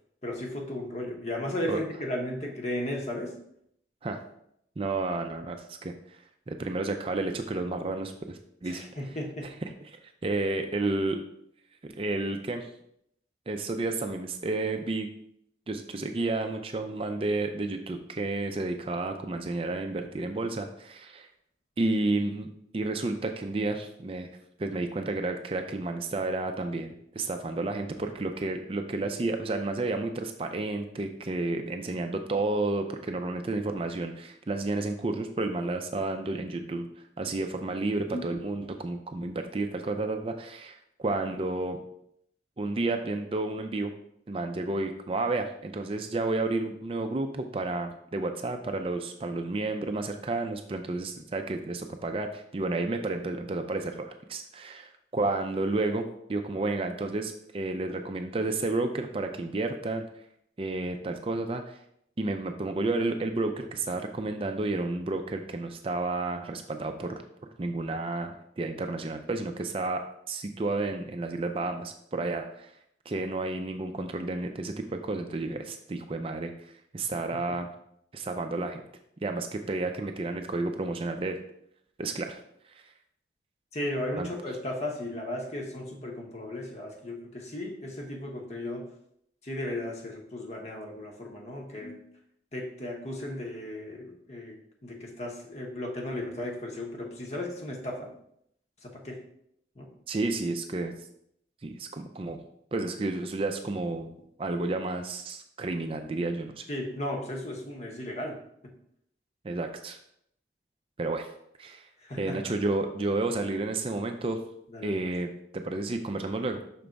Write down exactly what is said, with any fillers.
Pero sí fue todo un rollo. Y además había gente que realmente cree en él, ¿sabes? Ja, no, no, no, es que eh, primero se acaba el hecho que los marranos, pues, dice. Eh, el, el que estos días también eh, vi, yo, yo seguía mucho un man de, de YouTube que se dedicaba como a enseñar a invertir en bolsa y, y resulta que un día me, pues me di cuenta que era, que era que el man estaba era también estafando a la gente porque lo que, lo que él hacía, o sea, el man se veía muy transparente, que enseñando todo, porque normalmente esa información la enseñan es en cursos, pero el man la estaba dando en YouTube, así de forma libre para todo el mundo, cómo, cómo invertir, tal cosa, tal, tal, tal. Cuando un día viendo un en vivo, el man llegó y como, ah, vea, entonces ya voy a abrir un nuevo grupo para, de WhatsApp para los, para los miembros más cercanos, pero entonces, ¿sabe que les toca pagar? Y bueno, ahí me pare- empezó, empezó a aparecer Rolex. Cuando luego digo como, venga, entonces eh, les recomiendo entonces este broker para que inviertan, eh, tal cosa, tal. Y me, me pongo yo el, el broker que estaba recomendando y era un broker que no estaba respaldado por, por ninguna entidad internacional, pues, sino que estaba situado en, en las Islas Bahamas, por allá, que no hay ningún control de, de ese tipo de cosas. Entonces yo dije, este hijo de madre estará estafando a la gente. Y además que pedía que metieran el código promocional de él. Pues claro. Sí, no, hay muchas Ah, estafas y la verdad es que son súper comprobables y la verdad es que yo creo que sí, ese tipo de contenido sí debería ser pues baneado de alguna forma, ¿no? Que te, te acusen de, eh, de que estás eh, bloqueando la libertad de expresión, pero pues si sabes que es una estafa, o sea, ¿para qué? ¿No? sí, sí, es que sí, es como, como, pues es que eso ya es como algo ya más criminal, diría yo, no sé. Sí, no, pues eso es, un, es ilegal. Exacto. Pero bueno, eh, Nacho, yo, yo debo salir en este momento. Dale, pues. Eh, ¿te parece si conversamos luego?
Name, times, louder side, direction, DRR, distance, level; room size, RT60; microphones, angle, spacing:
voice 1, 0.2-3.3 8.7-9.5 38.1-38.2 83.7-88.8 89.4-92.0 92.5-94.6 94.8-98.1 98.8-99.2 99.8-99.9 106.7-108.4 112.1-112.4 114.7-114.9, left 1 dB, 35° left, 1 dB, 1.0 m, -35 dB
voice 2, 4.8-6.2 6.5-9.2 9.4-9.5 9.8-11.2 11.8-12.7 13.5-15.1 15.7-21.3 21.8-22.5 22.7-24.3 24.6-36.9 37.2-41.8 42.6-43.9 44.3-60.0 60.6-61.8 62.2-67.2 67.6-72.7 73.1-77.7 78.1-78.8 79.2-81.4 82.0-82.4 82.7-82.8 84.2-84.3 100.1-100.9 101.6-102.4 102.7-104.1 104.4-106.7 109.4-110.0 111.0-111.3 111.6-111.9 112.2-114.4 114.8-116.6, right 2 dB, 30° right, 5 dB, 0.4 m, -31 dB
5.9 x 3.4 x 5.1 m, 0.72 s
head